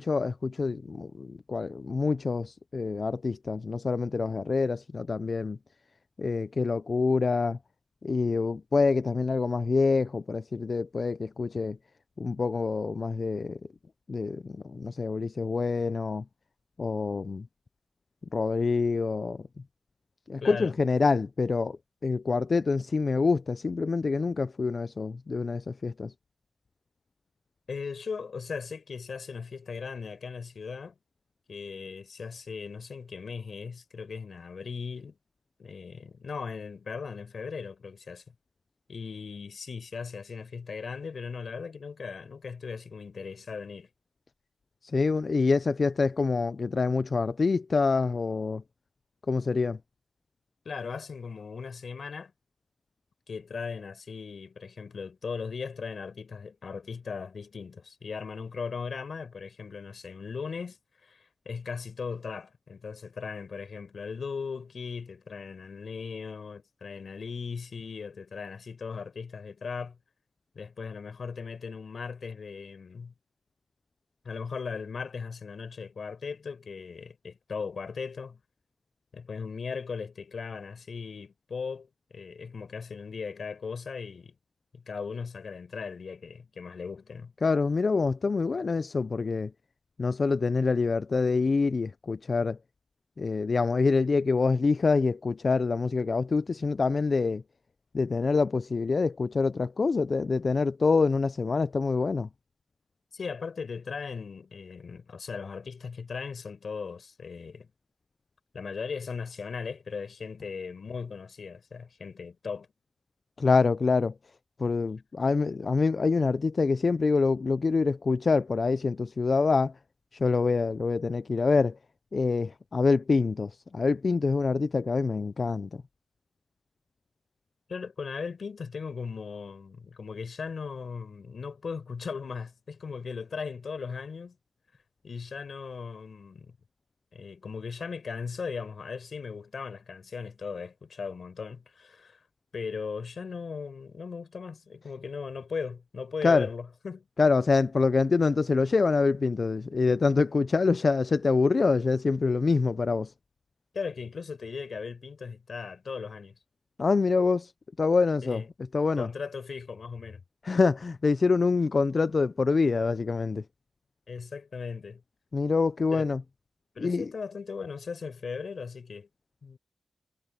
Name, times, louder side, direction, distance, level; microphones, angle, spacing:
voice 1, 0.0-5.6 6.2-7.6 8.0-11.8 12.2-13.6 14.1-16.2 16.8-17.5 18.3-19.4 20.3-26.1 44.8-48.6 49.3-49.8 87.4-89.5 90.0-92.6 93.2-97.4 97.9-102.3 113.4-114.1 114.6-119.7 120.1-121.8 122.1-125.7 146.2-146.5 147.2-153.1 156.8-157.5 157.8-158.4 158.7-159.1 160.4-163.4 165.3-166.2 166.8-167.1, left 4 dB, 55° left, 0.4 m, -26 dB
voice 2, 20.4-20.7 27.7-30.9 31.5-35.2 35.6-38.2 38.9-43.9 50.6-52.3 53.3-70.0 70.5-73.1 74.2-78.4 79.1-84.3 84.7-87.3 103.1-107.7 108.5-112.7 127.7-134.4 135.0-136.6 137.1-142.2 142.5-147.1 153.7-156.3 158.2-158.5 159.0-160.2 164.1-165.0 165.9-166.0 166.7-169.1 169.4-169.6, left 5 dB, 75° left, 4.4 m, -38 dB
wide cardioid pair, 80°, 0 cm